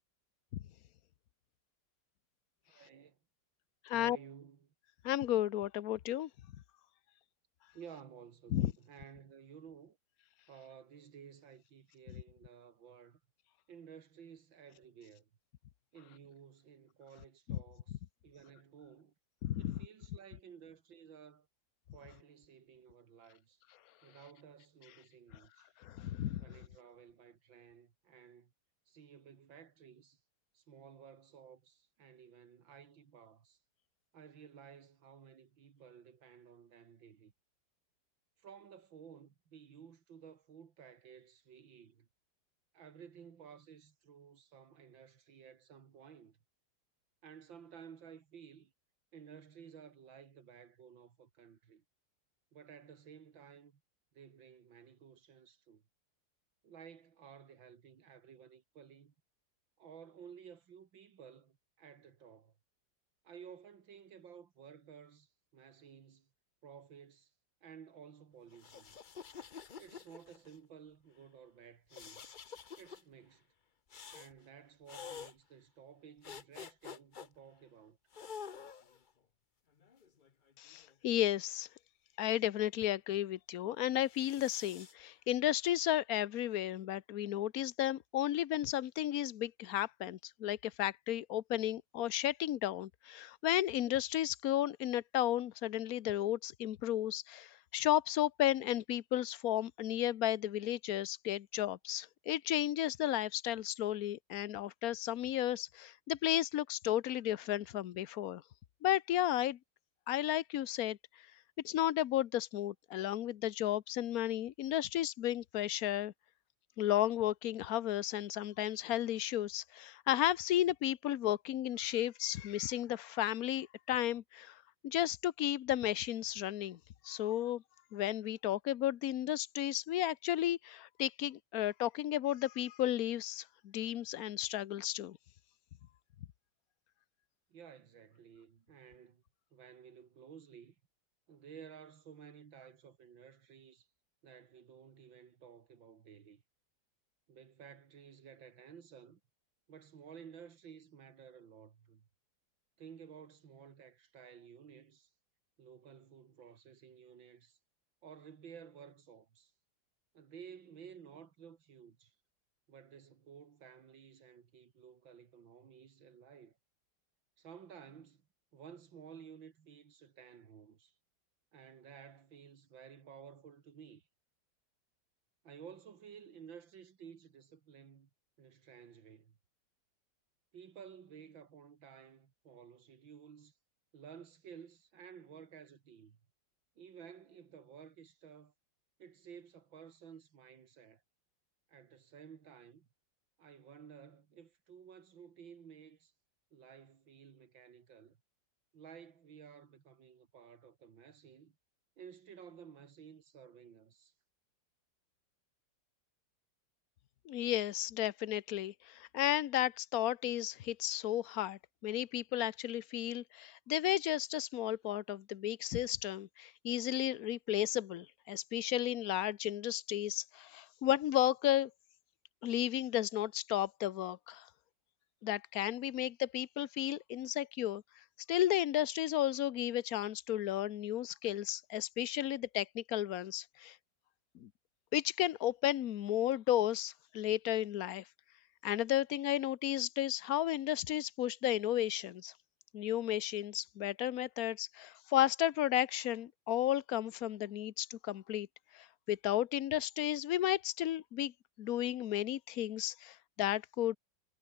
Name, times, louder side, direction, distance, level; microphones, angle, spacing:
voice 1, 2.7-3.2 3.9-4.7 7.7-10.0 10.5-13.2 13.7-15.3 15.9-18.0 18.2-19.1 19.6-21.5 21.9-23.6 24.0-25.7 26.4-28.5 28.9-30.2 30.5-33.6 34.1-37.3 38.4-42.1 42.7-46.4 47.2-48.7 49.1-51.8 52.5-53.8 54.1-55.8 56.6-59.1 59.8-62.5 63.2-66.3 66.6-67.3 67.6-69.0 69.7-72.2 72.8-73.5 74.1-78.0 137.5-139.2 139.5-140.8 141.3-143.9 144.2-146.4 147.3-149.2 149.7-152.1 152.8-155.1 155.6-157.6 158.0-159.5 160.1-162.1 162.7-166.6 167.4-168.3 168.5-170.9 171.5-174.1 175.4-178.1 178.4-179.4 180.5-183.5 183.9-186.2 186.8-188.5 189.0-191.0 191.7-192.9 193.4-196.1 196.5-198.2 198.7-201.6 202.0-204.1, right 7 dB, 90° right, 2.5 m, -55 dB
voice 2, 3.8-4.2 5.0-6.3 8.5-8.7 17.5-17.6 19.4-19.8 25.8-26.5 80.6-81.7 82.2-108.4 108.8-109.6 110.1-111.0 111.6-116.1 116.8-124.6 124.8-126.8 127.0-127.6 127.9-135.2 207.3-221.7 222.4-224.5 225.2-227.8 228.3-233.8 234.3-234.5 234.9-238.0 238.6-242.3 242.7-248.5 248.7-251.3 251.6-254.0, left 13 dB, 60° left, 1.1 m, -33 dB
sound 1, 68.5-70.6 71.9-73.0 73.9-74.3 74.9-75.3 76.2-77.3 78.1-79.0 79.8-80.9 84.0-84.9, left 6 dB, 45° left, 0.6 m, -49 dB
omnidirectional pair, 2.0 m